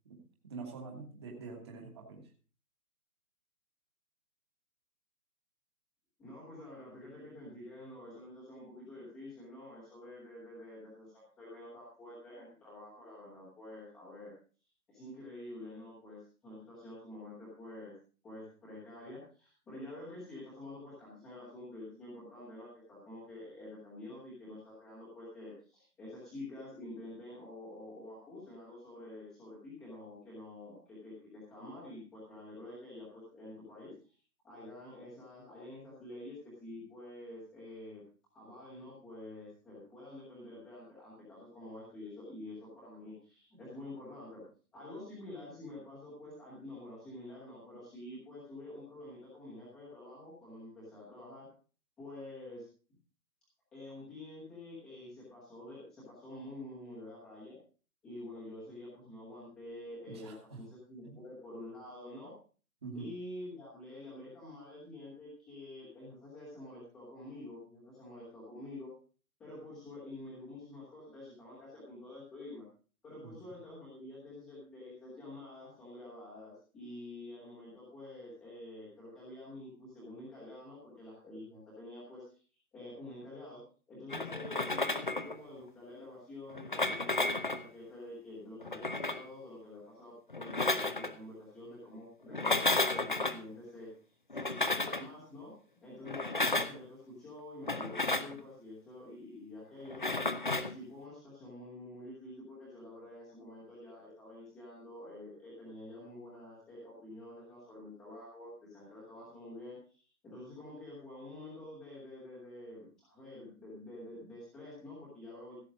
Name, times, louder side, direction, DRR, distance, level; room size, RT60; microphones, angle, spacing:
voice 1, 0.5-2.3 60.1-60.6 61.0-61.2 62.8-63.1 73.2-73.4, right 4 dB, 15° right, 0 dB, 1.4 m, -45 dB
voice 2, 6.2-14.3 14.9-17.9 18.2-34.1 34.4-38.0 38.3-44.4 44.7-51.5 52.0-52.7 53.7-57.6 58.0-62.3 62.9-68.9 69.4-72.6 73.0-82.4 82.7-83.6 83.9-93.9 94.3-95.5 95.8-100.1 100.5-115.6, left 1 dB, ahead, -8 dB, 1.1 m, -48 dB
sound 1, 84.1-85.4 86.5-87.7 88.6-89.3 90.3-91.1 92.3-93.4 94.3-95.0 96.1-96.8 97.6-98.3 99.9-100.7, left 2 dB, 35° left, 0.6 m, -32 dB
15.5 x 7.6 x 5.0 m, 0.39 s
hypercardioid pair, 175°, 46 cm